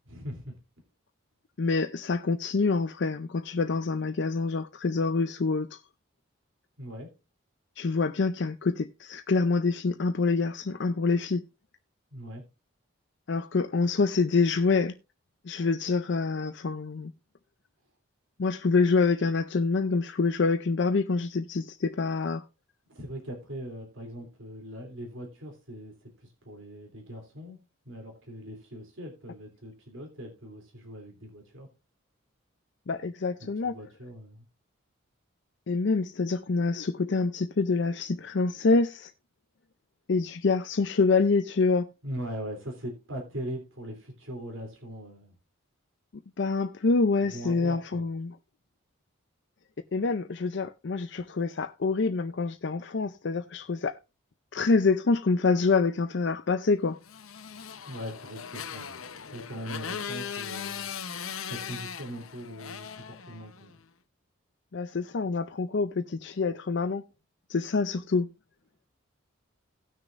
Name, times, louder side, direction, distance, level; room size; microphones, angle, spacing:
voice 1, 0.1-0.6 6.8-7.1 12.1-12.4 22.9-27.6 27.8-31.7 33.6-34.4 42.0-45.3 47.2-48.1 57.9-60.9 61.4-63.8, equal, 70° right, 3.1 m, -40 dB
voice 2, 1.6-5.8 7.8-11.4 13.3-15.0 15.4-17.1 18.4-22.4 32.9-33.8 35.7-39.1 40.1-41.9 46.4-48.4 49.9-54.0 54.5-57.0 64.7-67.0 67.5-68.3, left 4 dB, 55° left, 0.5 m, -26 dB
Motorcycle, 57.0-63.7, left 7 dB, 85° left, 0.9 m, -39 dB
18.0 x 6.5 x 2.5 m
head